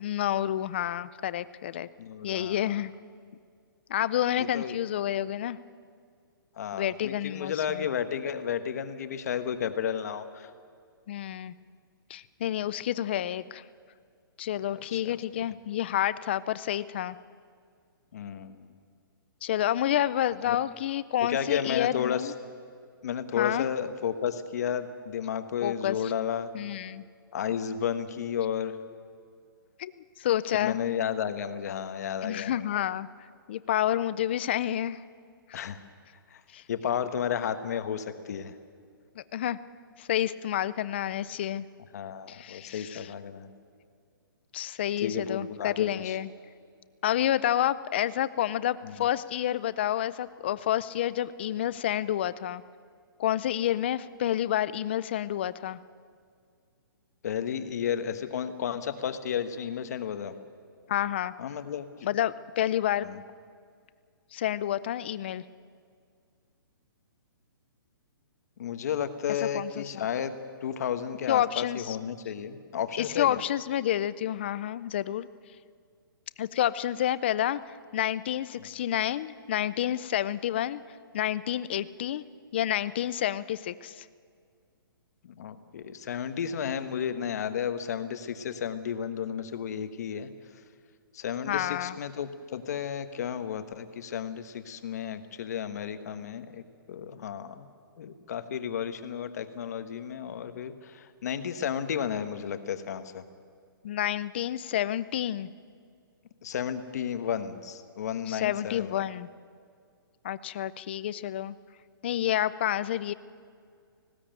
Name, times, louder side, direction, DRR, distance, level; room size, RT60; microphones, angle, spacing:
voice 1, 0.0-1.9 2.2-2.9 3.9-5.6 6.7-7.9 11.1-11.5 12.1-13.6 14.4-17.2 19.4-22.3 23.4-23.7 25.6-26.1 26.5-27.0 29.8-30.8 32.2-33.1 33.5-35.0 35.5-35.6 36.5-36.6 39.2-39.6 40.0-41.6 42.3-43.1 44.5-46.3 47.0-52.6 53.2-55.8 60.9-61.3 62.0-63.1 64.3-65.4 69.3-70.1 71.3-72.0 73.0-75.3 76.4-80.8 81.1-82.2 82.5-84.1 91.5-92.0 103.8-105.5 108.3-109.3 110.2-111.6 112.0-113.1, left 11 dB, 30° left, 16 dB, 0.5 m, -29 dB
voice 2, 2.0-2.8 4.4-4.8 6.6-10.5 14.7-15.1 18.1-18.7 20.5-20.6 21.3-22.3 23.0-26.5 27.3-28.7 30.5-32.5 35.5-35.8 36.3-36.4 36.7-38.5 41.9-43.5 45.0-46.2 48.8-48.9 57.2-60.3 61.4-61.8 63.0-63.2 68.6-70.3 70.6-73.4 78.6-78.7 85.2-90.3 91.1-96.6 96.9-97.7 98.0-103.2 106.4-109.1, left 8 dB, 45° left, 9 dB, 1.3 m, -32 dB
19.0 x 16.0 x 9.1 m, 2.2 s
hypercardioid pair, 170°, 12 cm